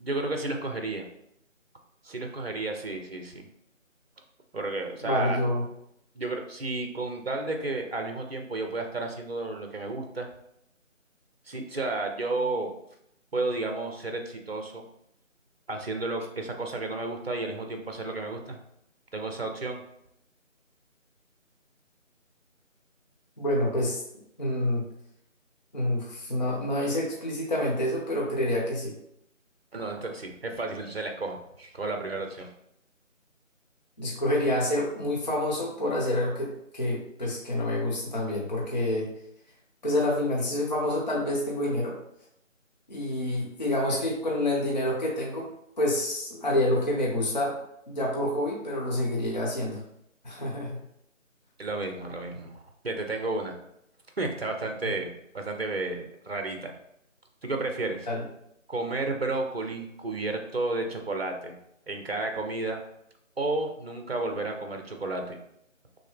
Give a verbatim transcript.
Yo creo que sí lo escogería. Sí lo escogería, sí, sí, sí. Porque, o sea, bueno, yo creo, si con tal de que al mismo tiempo yo pueda estar haciendo lo que me gusta, sí, o sea, yo puedo, digamos, ser exitoso haciendo esa cosa que no me gusta y al mismo tiempo hacer lo que me gusta. Tengo esa opción. bueno, pues mm, mm, no, no dice explícitamente eso, pero creería que sí. No, entonces sí, es fácil, entonces la escojo. Escojo la primera opción. Escogería ser muy famoso por hacer algo que, que, pues, que no me gusta también, porque pues a la final si soy famoso tal vez tengo dinero y digamos que con el dinero que tengo pues haría lo que me gusta ya por hobby, pero lo seguiría haciendo. Es lo mismo, es lo mismo. Ya te tengo una. Está bastante, bastante eh, rarita. ¿Tú qué prefieres? Dale. ¿Comer brócoli cubierto de chocolate en cada comida o nunca volver a comer chocolate?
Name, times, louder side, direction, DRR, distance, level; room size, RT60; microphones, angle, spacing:
voice 1, 0.0-1.1 2.0-3.5 4.5-5.4 6.1-10.3 11.5-12.7 13.3-14.8 15.7-18.6 19.1-19.8 29.7-32.5 51.6-53.6 54.2-56.7 57.4-58.1 58.7-61.5 61.9-62.8 63.4-65.4, right 2 dB, 50° right, 4 dB, 0.8 m, -32 dB
voice 2, 5.0-5.6 23.4-24.0 24.4-24.8 25.7-28.9 34.0-39.1 39.8-42.0 42.9-45.5 45.8-47.5 47.9-49.8 50.2-50.8 54.8-54.9 58.1-58.2, left 1 dB, 35° left, -4 dB, 0.7 m, -28 dB
6.2 x 2.1 x 3.4 m, 0.76 s
figure-of-eight pair, 165°, 39 cm